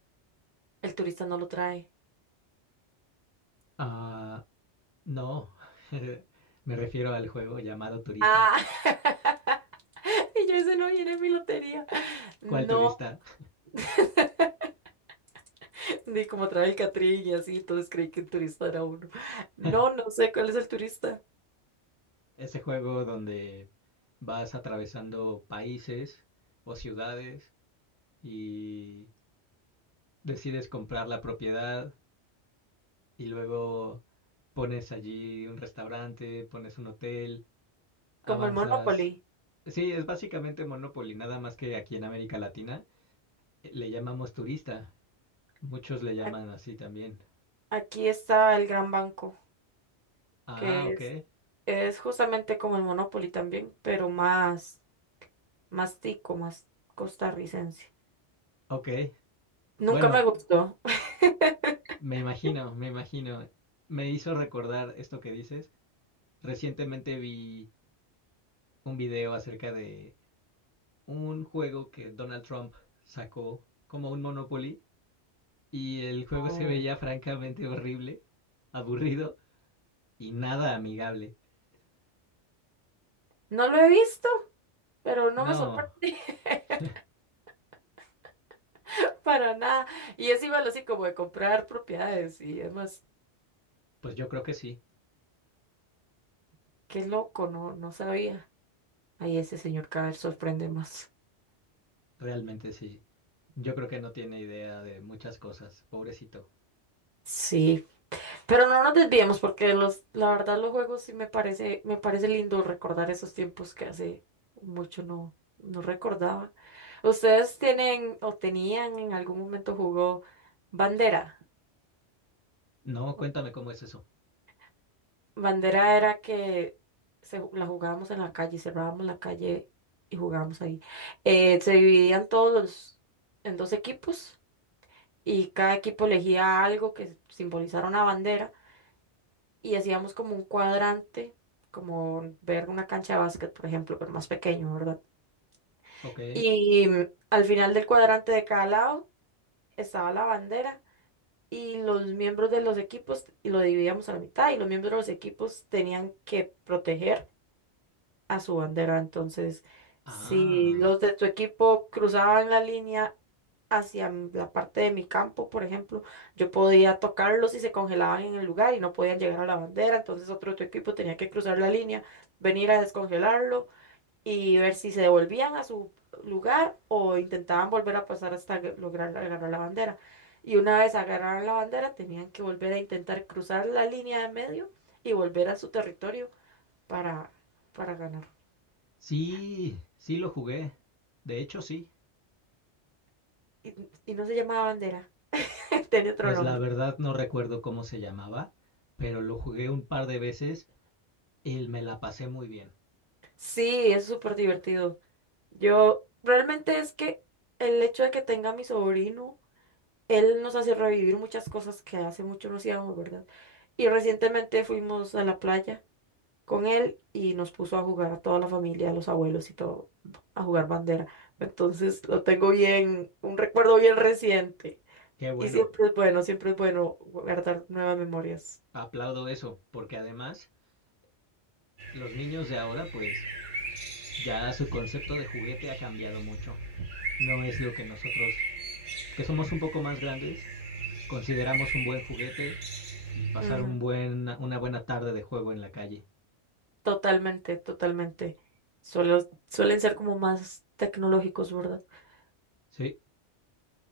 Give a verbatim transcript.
El turista no lo trae. Ah, no. Me refiero al juego llamado Turista. Ah, y yo ese no viene en mi lotería. ¿Cuál no. turista? Ni como trae el Catrín y así, entonces creí que el turista era uno. No, no sé cuál es el turista. Ese juego donde vas atravesando países o ciudades y decides comprar la propiedad y luego pones allí un restaurante, pones un hotel, Como el avanzas. Monopoly. Sí, es básicamente Monopoly, nada más que aquí en América Latina eh, le llamamos turista. Muchos le A- llaman así también. Aquí está el Gran Banco, Ah, que ok. es, es justamente como el Monopoly también, pero más, más tico, más costarricense. Ok. Nunca me Bueno, gustó. me imagino, me imagino. Me hizo recordar esto que dices. Recientemente vi un video acerca de un juego que Donald Trump sacó como un Monopoly y el juego se Oh, veía francamente horrible, aburrido y nada amigable. no lo he visto, pero no me No, sorprende para nada. Y es igual así como de comprar propiedades y demás. pues yo creo que sí. Qué loco, no, no sabía. Ay, ese señor cada vez sorprende más. Realmente sí. Yo creo que no tiene idea de muchas cosas, pobrecito. Sí, pero no nos desviemos porque los, la verdad los juegos sí me parece, me parece lindo recordar esos tiempos que hace mucho no, no recordaba. ¿Ustedes tienen o tenían en algún momento jugó Bandera? No, cuéntame cómo es eso. Bandera era que se, ju- la jugábamos en la calle, cerrábamos la calle y jugábamos ahí. Eh, se dividían todos en dos equipos y cada equipo elegía algo que simbolizara una bandera y hacíamos como un cuadrante, como ver una cancha de básquet, por ejemplo, pero más pequeño, ¿verdad? Ok, Y mm, al final del cuadrante de cada lado estaba la bandera y los miembros de los equipos, y lo dividíamos a la mitad, y los miembros de los equipos tenían que proteger a su bandera. Entonces, si ah, los de tu equipo cruzaban la línea hacia m- la parte de mi campo, por ejemplo, yo podía tocarlos y se congelaban en el lugar y no podían llegar a la bandera. Entonces, otro de tu equipo tenía que cruzar la línea, venir a descongelarlo y ver si se devolvían a su lugar o intentaban volver a pasar hasta que lograr agarrar la bandera. Y una vez agarraran la bandera, tenían que volver a intentar cruzar la línea de medio y volver a su territorio para, para ganar. sí, sí lo jugué. De hecho, sí. Y, y no se llamaba bandera, tenía otro Pues la nombre. verdad no recuerdo cómo se llamaba, pero lo jugué un par de veces y me la pasé muy bien. Sí, es súper divertido. Yo, realmente es que el hecho de que tenga a mi sobrino, él nos hace revivir muchas cosas que hace mucho no hacíamos, ¿verdad? Y recientemente fuimos a la playa con él y nos puso a jugar a toda la familia, a los abuelos y todo, a jugar bandera. Entonces lo tengo bien, un recuerdo bien reciente. Qué Y bueno, siempre es bueno, siempre es bueno guardar nuevas memorias. aplaudo eso, porque además los niños de ahora, pues ya su concepto de juguete ha cambiado mucho. No es lo que nosotros, que somos un poco más grandes, consideramos un buen juguete y pasar un Ujú. buen, una buena tarde de juego en la calle. Totalmente, totalmente. Solo, suelen ser como más tecnológicos, ¿verdad? Sí,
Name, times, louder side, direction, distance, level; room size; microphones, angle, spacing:
voice 1, 0.8-1.8 8.2-9.6 10.0-12.9 13.7-14.5 15.7-21.2 38.3-39.2 47.7-49.3 50.6-51.0 51.7-54.6 55.7-56.6 57.0-57.7 59.8-61.8 76.4-76.7 83.5-84.4 85.0-85.5 86.0-86.8 88.9-92.9 96.9-98.4 99.2-101.1 107.3-107.8 108.1-114.2 114.6-115.3 115.6-120.2 120.7-121.3 125.4-126.7 127.3-129.6 130.1-132.9 133.4-134.3 135.3-137.1 137.4-138.5 139.6-141.3 141.7-143.4 143.6-144.9 145.9-147.0 147.3-149.0 149.8-150.8 151.5-153.2 153.4-157.2 158.3-159.6 160.2-163.1 163.7-173.6 174.3-175.9 176.2-179.9 180.4-184.7 185.0-186.3 186.9-187.2 187.8-188.2 193.8-195.0 195.3-196.5 203.4-204.9 205.6-205.9 206.2-207.1 207.6-209.3 210.1-213.5 213.8-215.8 216.5-219.8 220.4-224.5 225.4-228.4 243.4-243.8 246.8-248.3 248.9-249.2 249.5-251.8, right 3 dB, 45° right, 0.7 m, -26 dB
voice 2, 3.8-4.4 5.1-8.4 12.5-13.3 19.6-19.7 22.4-23.7 24.2-26.2 26.7-27.5 28.2-29.1 30.2-31.9 33.2-34.0 34.6-37.4 38.2-38.9 39.7-42.8 43.6-44.9 45.6-47.2 50.5-51.2 58.7-59.1 59.9-60.2 62.0-63.5 63.9-65.7 66.4-67.6 68.9-70.1 71.1-72.8 73.1-73.6 73.9-74.8 75.7-78.2 78.7-79.3 80.2-81.3 85.4-85.9 86.8-86.9 94.0-94.8 102.2-103.0 103.6-106.4 122.8-124.0 146.0-146.4 160.1-160.8 189.0-190.7 191.2-191.9 196.2-198.5 199.0-200.6 201.4-202.7 225.2-225.6 228.7-230.5 231.9-233.2 234.2-236.6 237.2-238.4 238.8-240.5 241.1-242.6 243.2-246.0 252.7-252.9, left 1 dB, 25° left, 0.4 m, -34 dB
sound 1, 231.8-243.6, right 3 dB, 85° right, 1.3 m, -36 dB
2.7 x 2.5 x 2.2 m
omnidirectional pair, 1.2 m